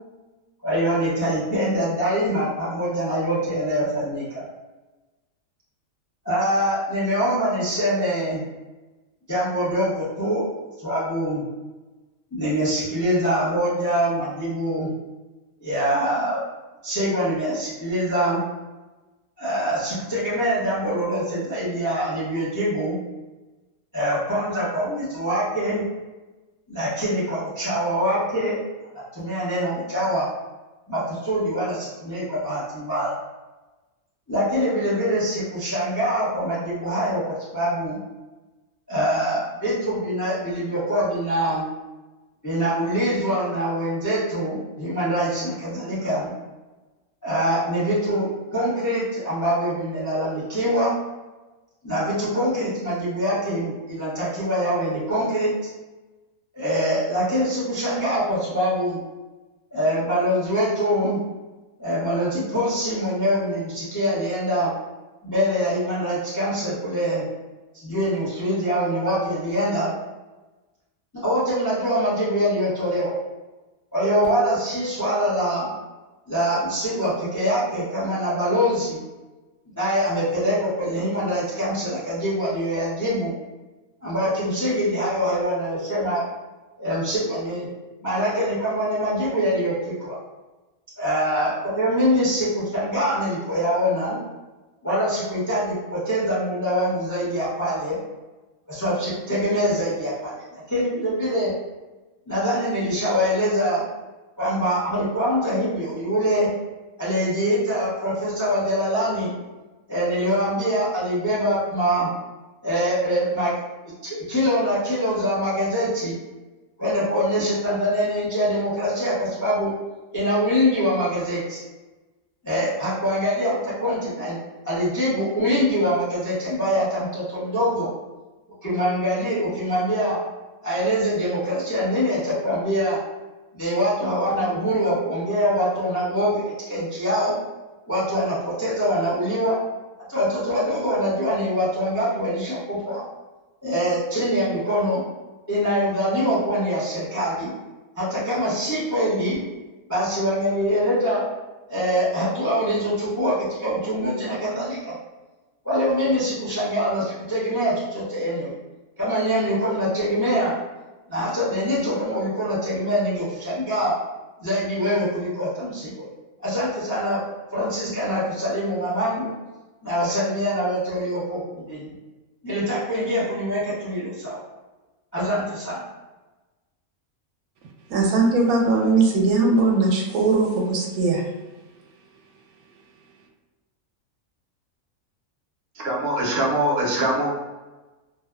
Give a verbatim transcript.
Kwa hiyo nitaipenda daima pamoja na yote yanayofanyika. Uh, nimeomba niseme jambo dogo tu, sababu nimesikiliza moja majibu ya Shego, nimesikiliza. Uh, sikutegemea jambo lolote zaidi ya alivyojibu, uh, kwanza kwa uwezo wake, lakini kwa uchawa wake. Natumia neno uchawa makusudi, wala situmie kwa bahati mbaya. Lakini vile vile sikushangaa kwa majibu hayo, kwa sababu vitu uh, vilivyokuwa vina vinaulizwa na wenzetu human rights na kadhalika, uh, ni vitu concrete ambavyo vimelalamikiwa, na vitu concrete majibu yake inatakiwa yawe ni concrete. Eh, lakini sikushangaa kwa sababu eh, balozi wetu eh, balozi Posi mwenyewe nilimsikia alienda mbele ya Human Rights Council kule, sijui ni Uswizi au ni wapi alienda, na wote mnajua majibu yaliyotolewa. Kwa hiyo wala si swala la la Msigwa peke yake, kama na balozi naye amepelekwa kwenye Human Rights Council akajibu aliyoyajibu, ambayo kimsingi ni hayo hayo anayosema ya Msigwa. Ni maana yake ni kama ni majibu yaliyopikwa. Uh, kwa hiyo mimi sikushangaa nilipoyaona, wala sikuhitaji kupoteza muda wangu zaidi ya pale, kwa sababu sikutegemea zaidi ya pale. Lakini vile vile nadhani nilishawaeleza kwamba alikuanza hivyo yule aliyejiita profesa wa Jalalani. Eh, niliwaambia alibeba ma, eh, ma, kilo na kilo za magazeti kwenda kuonyesha Tanzania ni nchi ya demokrasia, kwa sababu ina wingi wa magazeti. Eh, hakuangalia utakontinent, alijibu wingi wa magazeti ambayo hata mtoto mdogo ukimwangalia ukimwambia aeleze demokrasia nini, atakwambia ni watu hawana uhuru wa kuongea, watu wanagovi katika nchi yao, watu wanapoteza, wanauliwa. Hata watoto wadogo wanajua ni watu wangapi walishakufa eh, chini ya mikono inayodhaniwa kuwa ni ya serikali. Hata kama si kweli, basi wangelieleza eh, hatua walizochukua katika uchunguzi na kadhalika. Kwa hiyo mimi sikushangaa na sikutegemea chochote eneo. Kama nyinyi mlikuwa mnategemea, na hata Benito kama mlikuwa mnategemea, ningekushangaa zaidi wewe kuliko hata Msigwa. Asante sana Francisca, na kusalimu mamangu na wasalimia na wote walioko kundini. Nilitaka kuingia kuniweka tulilo sawa. Asante sana. Asante baba, mimi si jambo, nashukuru kwa kusikia. Shikamoo, shikamoo, shikamoo.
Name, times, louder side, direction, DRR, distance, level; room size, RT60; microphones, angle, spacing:
voice 1, 0.6-4.4 6.2-8.4 9.3-10.4 10.8-11.4 12.3-14.9 15.6-16.4 16.8-18.4 19.4-23.0 23.9-25.9 26.7-28.6 28.9-30.3 30.9-33.1 34.3-38.0 38.9-41.7 42.4-46.3 47.2-51.0 51.8-55.5 56.5-59.0 59.7-61.2 61.8-64.7 65.2-67.2 67.7-69.9 71.1-73.1 73.9-75.7 76.3-79.0 79.8-83.3 84.0-86.2 86.8-87.7 88.0-90.2 91.0-94.2 94.8-98.0 98.7-101.5 102.3-103.8 104.4-106.5 107.0-109.3 109.9-112.1 112.6-113.6 114.0-116.1 116.8-119.7 120.1-121.6 122.4-124.4 124.6-127.9 128.6-130.2 130.6-133.0 133.6-136.4 136.7-137.3 137.9-139.6 140.1-143.0 143.6-145.0 145.5-147.5 148.0-149.4 149.9-151.2 151.7-154.9 155.6-158.5 159.0-160.5 161.1-163.9 164.4-165.9 166.4-167.2 167.5-169.3 169.8-171.9 172.4-174.4 175.1-175.8, equal, 25° left, -8 dB, 0.3 m, -24 dB
voice 2, 177.9-181.2, right 3 dB, 90° right, 1 dB, 1.0 m, -19 dB
voice 3, 185.8-187.3, right 1 dB, 60° right, -3 dB, 0.7 m, -22 dB
2.6 x 2.3 x 2.3 m, 1.1 s
omnidirectional pair, 1.5 m